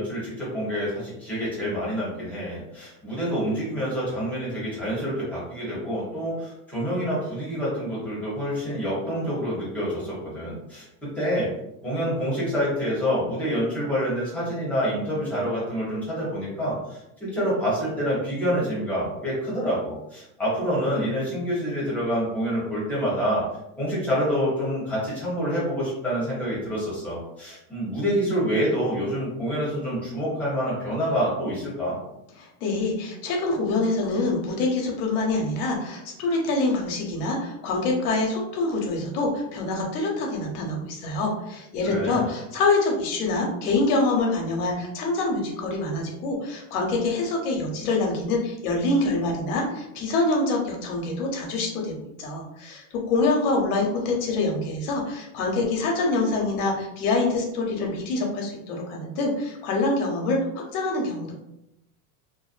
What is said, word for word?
연출을 직접 본 게 사실 기억에 제일 많이 남긴 해. 무대가 움직이면서 장면이 되게 자연스럽게 바뀌게 되고 또 조명이나 분위기 같은 것들도 훨씬 역동적으로 느껴졌었거든. 그때 공연 공식 사이트에서 무대 연출 관련된 사진이나 인터뷰 자료 같은 걸 좀 찾아보니까 실제로 봤을 때랑 비교하는 재미가 꽤 크더라고. 앞으로는 이런 신기술이 들어간 공연을 볼 때마다 공식 자료도 좀 같이 참고를 해보고 싶다는 생각이 들었었어. 음, 무대 기술 외에도 요즘 공연에서 좀 주목할 만한 변화가 또 있을까? 네, 최근 공연에서는 무대 기술뿐만이 아니라 스토리텔링 방식이나 관객과의 소통 구조에서도 변화가 뚜렷하게 나타나고 있어요. 예를 들어, 그래. 사회적 이슈나 개인 경험을 반영한 창작 뮤지컬이 많아지고, 관객의 해석에 여지를 남기는 열린 결말이나 비선형적 역- 전개도 자주 시도되고 있죠. 또 공연과 온라인 콘텐츠를 연계해서 관객이 사전 영상이나 비하인드 스토리를 미리 접할 수 있도록 하는 등 관람 경험을 확장하는 경우도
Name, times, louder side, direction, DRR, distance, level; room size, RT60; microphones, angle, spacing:
voice 1, 0.0-11.5 11.8-23.5 23.8-32.0 41.8-42.3, equal, 5° left, -8 dB, 0.7 m, -27 dB
voice 2, 32.4-60.4 60.7-61.3, left 3 dB, 90° left, 0 dB, 0.9 m, -25 dB
2.5 x 2.1 x 2.4 m, 0.85 s
supercardioid pair, 160°, 43 cm